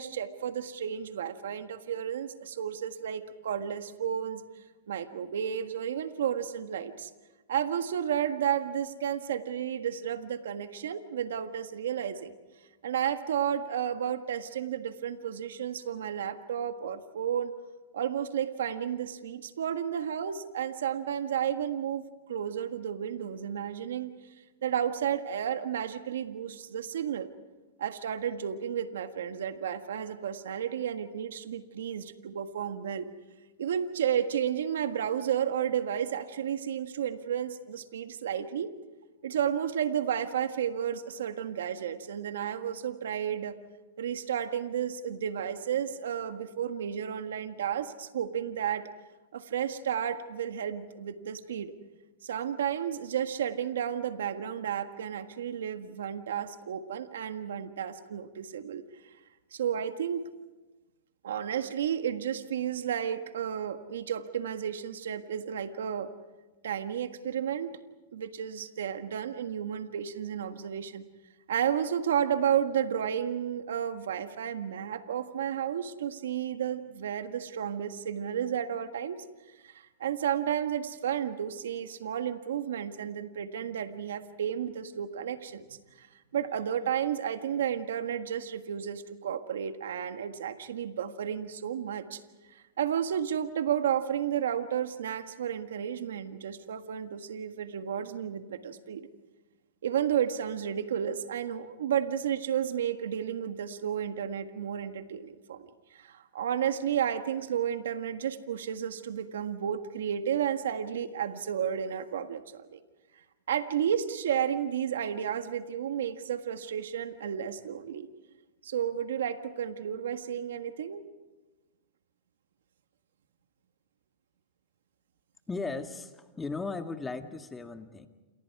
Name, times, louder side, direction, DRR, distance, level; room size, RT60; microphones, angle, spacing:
voice 1, 0.0-4.4 4.9-7.1 7.5-12.3 12.8-17.5 17.9-24.1 24.6-27.3 27.8-33.1 33.6-38.7 39.2-43.6 44.0-48.9 49.3-51.7 52.2-58.8 59.5-60.2 61.2-66.1 66.6-67.8 68.1-71.0 71.5-79.2 79.6-86.1 86.3-92.2 92.5-99.1 99.8-112.8 113.5-118.1 118.6-121.0, right 9 dB, 85° right, 8 dB, 1.6 m, -32 dB
voice 2, 125.5-128.1, left 3 dB, 10° left, 6 dB, 1.7 m, -36 dB
29.0 x 28.0 x 4.8 m, 1.2 s
supercardioid pair, 140°, 0 cm